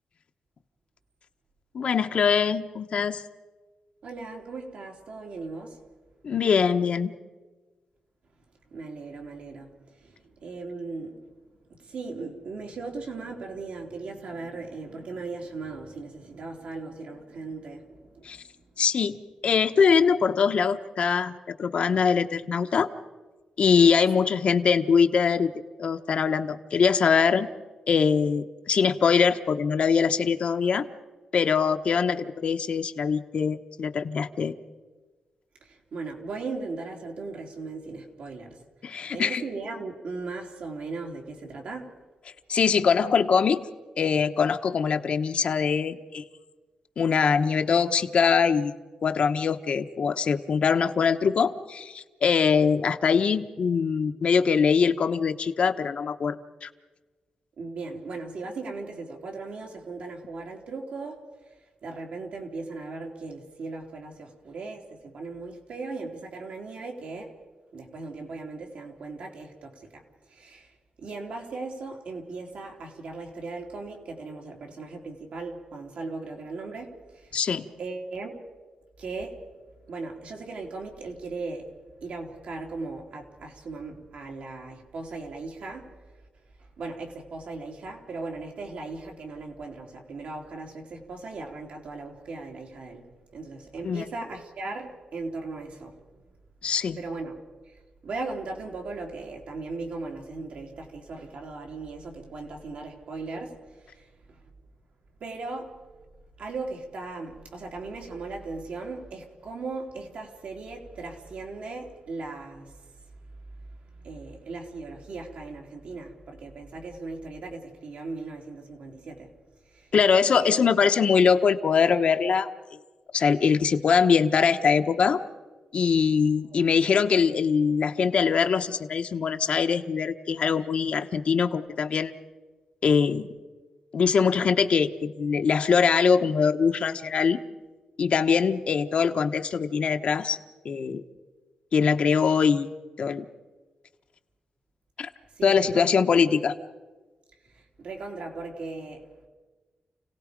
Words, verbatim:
Buenas, Chloe, ¿cómo estás? Hola, ¿cómo estás? ¿Todo bien y vos? Bien, bien. Me alegro, me alegro. Em, sí, m- me llegó tu llamada perdida. Quería saber eh, por qué me habías llamado, si necesitabas algo, si era urgente. Sí, eh, estoy viendo por todos lados que está la propaganda del Eternauta y hay mucha Sí. gente en Twitter y que todos están hablando. Quería saber, eh, sin spoilers, porque no la vi a la serie todavía, pero ¿qué onda? ¿Qué te parece? Si la viste, si la terminaste. Bueno, voy a intentar hacerte un resumen sin spoilers. ¿Tenés idea más o menos de qué se trata? Sí, sí, conozco el cómic, eh, conozco como la premisa de eh, una nieve tóxica y cuatro amigos que jugó- se juntaron a jugar al truco. Eh, hasta ahí mm, medio que leí el cómic de chica, pero no me acuerdo mucho. Bien, bueno, sí, básicamente es eso. Cuatro amigos se juntan a jugar al truco. De repente empiezan a ver que el cielo afuera se oscurece, se pone muy feo y empieza a caer una nieve que después de un tiempo obviamente se dan cuenta que es tóxica. Y en base a eso empieza a girar la historia del cómic, que tenemos al personaje principal, Juan Salvo creo que era el nombre, Sí, eh, que, bueno, yo sé que en el cómic él quiere ir a buscar como a, a su mam- a la esposa y a la hija, bueno, ex esposa y la hija, pero bueno, en este es la hija que no la encuentra, o sea, primero va a buscar a su ex esposa y arranca toda la búsqueda de la hija de él. Entonces, bien, empieza a girar en torno a eso. sí, Pero bueno, voy a contarte un poco lo que también vi como en las entrevistas que hizo Ricardo Darín y eso que cuenta sin dar spoilers. Pero algo que está, o sea, que a mí me llamó la atención es cómo esta serie trasciende las, eh, las ideologías que hay en Argentina, porque pensá que es una historieta que se escribió en mil novecientos cincuenta y siete. claro, eso, eso me parece muy loco el poder verla, eh, o sea, el, el que se pueda ambientar a esta época. Y, y me dijeron que el- el- la gente al ver los escenarios en Buenos Aires y ver que es algo muy argentino, como que también eh, dice mucha gente que, que le, le aflora algo como de orgullo nacional y también eh, todo el contexto que tiene detrás, eh, quién la creó y todo el- toda Sí, la situación totalmente. política. Recontra, porque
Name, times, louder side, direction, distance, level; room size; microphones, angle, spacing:
voice 1, 1.7-3.2 6.2-7.1 18.2-18.4 18.8-21.3 21.6-22.9 23.6-25.5 25.8-27.5 27.9-30.9 31.3-34.5 38.8-39.4 42.5-43.6 44.0-46.2 47.0-48.7 49.0-56.7 77.3-77.7 93.8-94.0 96.6-97.0 119.9-122.5 123.1-125.2 125.7-132.1 132.8-133.3 133.9-137.4 138.0-140.4 140.6-141.0 141.7-142.7 143.0-143.3 145.0-145.1 145.4-146.5, left 6 dB, 55° left, 1.0 m, -23 dB
voice 2, 4.0-5.8 8.7-9.7 10.0-11.3 11.7-18.4 35.6-38.6 39.1-41.9 57.6-61.2 61.8-67.4 67.7-70.0 70.3-70.7 71.0-77.4 77.8-78.3 79.0-79.4 79.9-81.7 82.0-85.9 86.6-93.1 93.3-96.0 97.0-97.4 98.0-104.4 105.2-105.8 106.4-112.7 114.0-119.3 119.7-119.9 120.3-120.7 125.9-126.2 126.5-126.6 145.4-146.0 147.4-149.0, right 3 dB, 70° right, 3.3 m, -38 dB
29.5 x 18.0 x 5.2 m
wide cardioid pair, 165°, 2 cm